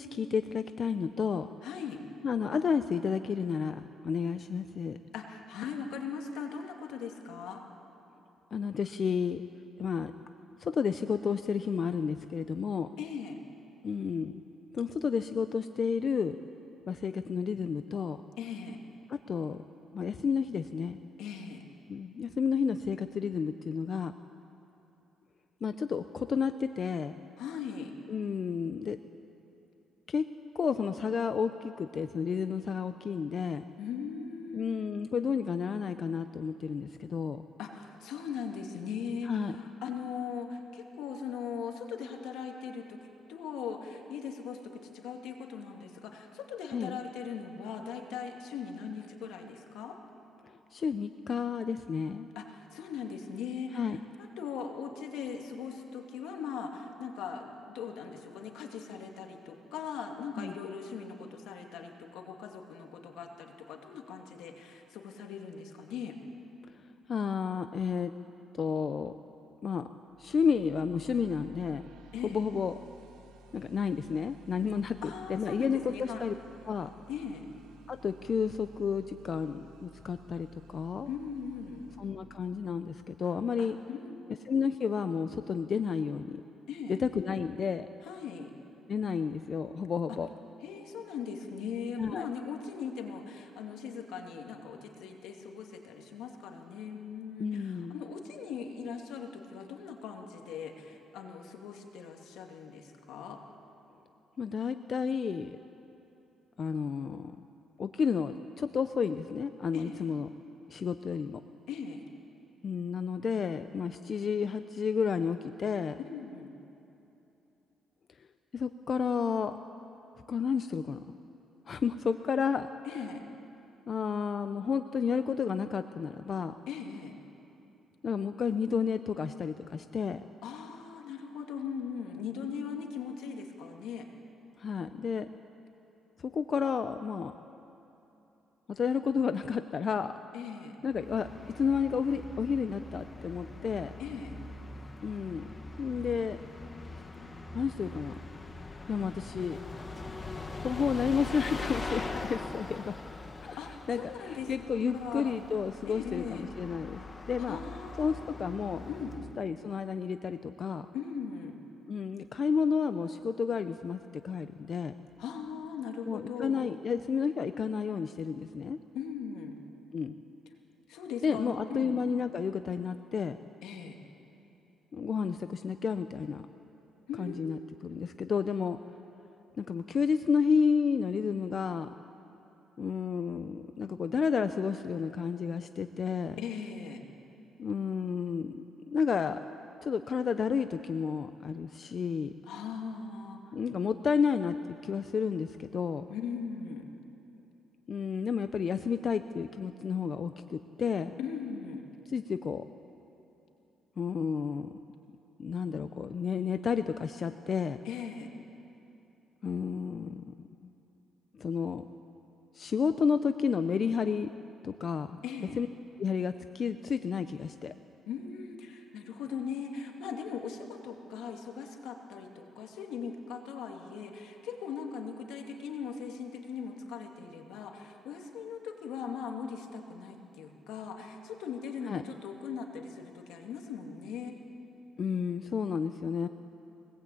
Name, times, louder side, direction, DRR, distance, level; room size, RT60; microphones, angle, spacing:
voice 1, 0.0-1.5 2.2-5.0 8.5-9.4 9.8-10.1 10.6-12.9 13.8-14.4 14.7-16.4 16.9-18.2 19.1-19.6 19.9-21.0 21.9-24.1 25.6-27.1 28.1-29.0 30.1-30.3 30.5-33.6 34.5-37.4 39.3-39.6 46.7-47.0 50.7-52.3 53.8-54.0 60.4-60.5 67.1-68.1 68.6-69.1 69.6-69.9 70.2-71.8 72.2-72.7 73.5-75.0 75.3-76.3 76.7-76.9 77.9-81.1 82.0-83.8 84.5-86.4 86.9-87.9 88.9-90.3 92.0-92.3 97.4-98.0 104.4-105.6 106.6-107.4 107.8-110.3 110.7-111.4 112.6-116.0 118.5-119.5 120.3-121.2 121.7-122.7 123.9-126.5 128.0-130.2 134.6-135.3 136.2-137.3 138.7-140.1 140.8-141.3 141.5-143.9 145.0-145.5 145.8-146.4 147.5-148.2 148.9-149.6 150.6-152.9 153.4-153.6 153.9-157.0 157.3-157.6 158.0-158.9 159.4-160.9 161.9-164.0 164.2-164.9 166.1-168.8 169.9-170.2 171.2-173.4 174.9-176.4 177.2-178.8 179.6-181.9 182.8-186.4 187.6-189.4 189.8-192.3 193.5-196.0 197.9-201.1 202.1-202.6 204.0-204.7 205.4-207.8 209.4-210.3 211.3-211.8 212.5-214.3 214.6-215.2 215.6-215.7 216.0-217.7 231.9-232.0 235.0-236.3, left 6 dB, 50° left, 9 dB, 0.7 m, -31 dB
voice 2, 1.6-2.0 5.1-7.6 13.0-13.4 18.4-18.8 21.2-21.6 27.4-27.9 33.8-34.8 37.6-43.0 43.3-50.0 52.4-66.2 72.1-72.4 75.0-76.2 77.1-77.5 81.1-81.9 83.6-84.3 86.7-87.0 88.0-88.5 90.6-103.4 109.7-110.1 111.7-112.0 116.0-116.5 122.8-123.2 126.7-127.1 130.4-134.1 140.3-140.8 144.0-144.3 153.6-154.5 154.9-155.3 155.8-156.5 157.4-158.2 158.9-159.2 160.9-161.6 165.2-166.7 168.9-169.6 170.9-172.0 173.6-174.0 177.1-177.4 186.4-187.0 192.5-193.6 196.1-196.8 201.2-201.9 207.8-208.3 215.2-215.6 218.1-234.4, left 6 dB, 90° left, 3 dB, 2.4 m, -40 dB
sound 1, 70.1-83.2, right 1 dB, 85° right, 1.6 m, -56 dB
Bus, 140.9-159.4, left 3 dB, 30° left, 1.4 m, -42 dB
24.0 x 19.5 x 8.6 m, 3.0 s
cardioid pair, 90°, 0 cm